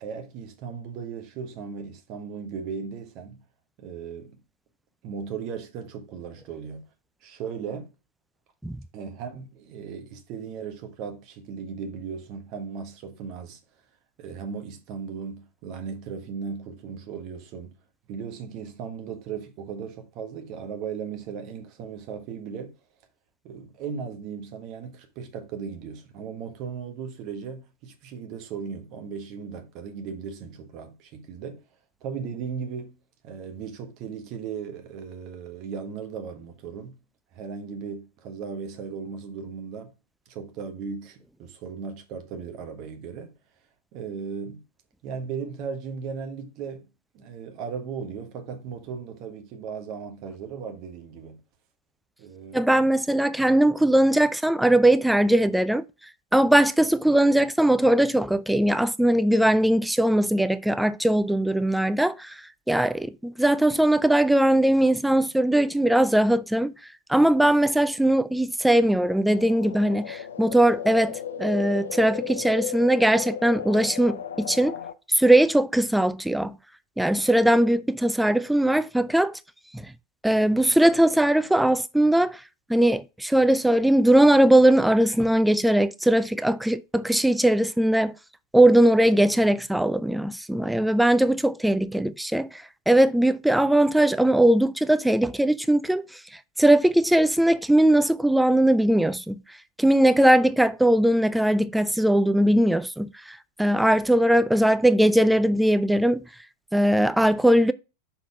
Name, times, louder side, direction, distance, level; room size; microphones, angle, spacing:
voice 1, 0.0-3.4 3.8-4.4 5.0-6.9 7.2-7.9 8.9-13.6 14.2-17.7 18.1-22.8 23.4-31.6 32.0-33.0 33.2-37.0 37.3-39.9 40.3-43.3 43.9-44.6 45.0-46.9 47.1-51.4 52.2-52.6, right 6 dB, 40° right, 1.3 m, -37 dB
voice 2, 52.5-55.9 56.3-66.7 67.1-74.7 75.1-76.5 77.0-79.4 79.7-79.9 80.2-82.4 82.7-88.1 88.5-96.2 96.6-99.4 99.8-106.2 106.7-107.7, right 1 dB, 5° right, 0.4 m, -20 dB
sound 1, 69.3-74.9, left 8 dB, 65° left, 0.6 m, -35 dB
5.8 x 4.0 x 4.8 m
figure-of-eight pair, 90°, 0 cm